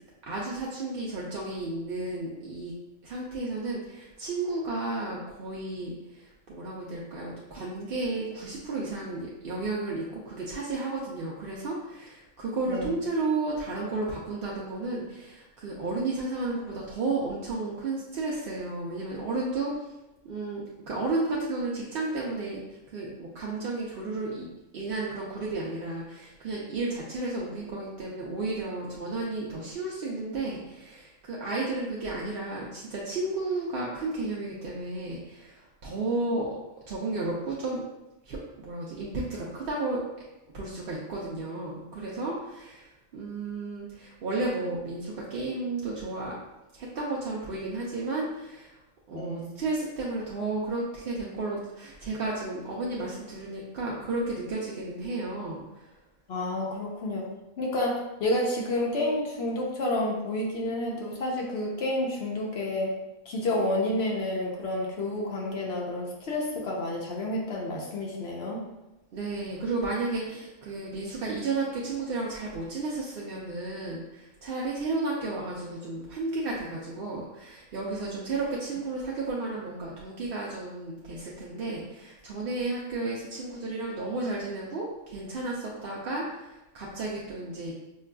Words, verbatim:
아주 사춘기 절정에 있는 이 상태에서는 친구가 거의 뭐라고 해야 될까요? 관계의 구십 퍼센트 이상 영향을 있고 그게 차지하거든요. 그래서 그거를 네. 통째로 다른 걸로 바꾼다는 거는 그 어른이 상상하는 것보다 더 엄청 큰 스트레스예요. 왜냐면 어른도 음, 그 어른 같은 경우는 직장 때문에 그뭐 감정의 교류로 인한 그런 그룹이 아니라 그냥 일 자체에서 옮긴 거기 때문에 오히려 전환이 더 쉬울 수 있는데 그 아이들은 그게 아니라 진짜 친구가 큰 개념이기 때문에 더 적응이 어렵고 좀 뭐라고 하지 임팩트가 크다고 볼 수가 있거든요. 그래서 음 원래 뭐 민수가 게임도 좋아했던 것처럼 보이긴 하지만 어, 스트레스 때문에 더 그렇게 된 걸로 제가 지금 어머니 말씀 들으니까 그렇게 느껴지기는 해요. 아, 그렇군요. 그러니까 얘가 지금 게임 중독처럼 보이기는 해도 사실 그 게임 중독의 기저 원인에는 그런 교우 관계나 그런 스트레스가 많이 작용했다는 말씀이시네요. 네, 그리고 만약에 그 민수가 이전 학교 친구들이랑 잘 못 지냈었으면은 차라리 새로운 학교 와가지고 좀 환기가 돼가지고 여기서 좀 새롭게 친구를 사귀어볼 만한 뭔가 동기가 좀 됐을 텐데 전에 학교에서 친구들이랑 너무 잘 지내고 괜찮았었다가 갑자기 또 이제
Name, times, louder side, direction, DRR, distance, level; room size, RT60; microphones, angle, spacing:
voice 1, 0.3-2.7 3.0-19.9 20.2-24.5 24.7-36.6 36.9-37.8 38.2-40.0 40.5-46.4 46.7-48.8 49.1-55.9 69.1-87.7, right 3 dB, 60° right, -5 dB, 0.6 m, -33 dB
voice 2, 49.1-49.6 56.3-57.2 57.6-62.9 63.3-68.6, left 1 dB, 60° left, -2 dB, 0.8 m, -30 dB
5.3 x 2.4 x 2.2 m, 0.97 s
omnidirectional pair, 1.3 m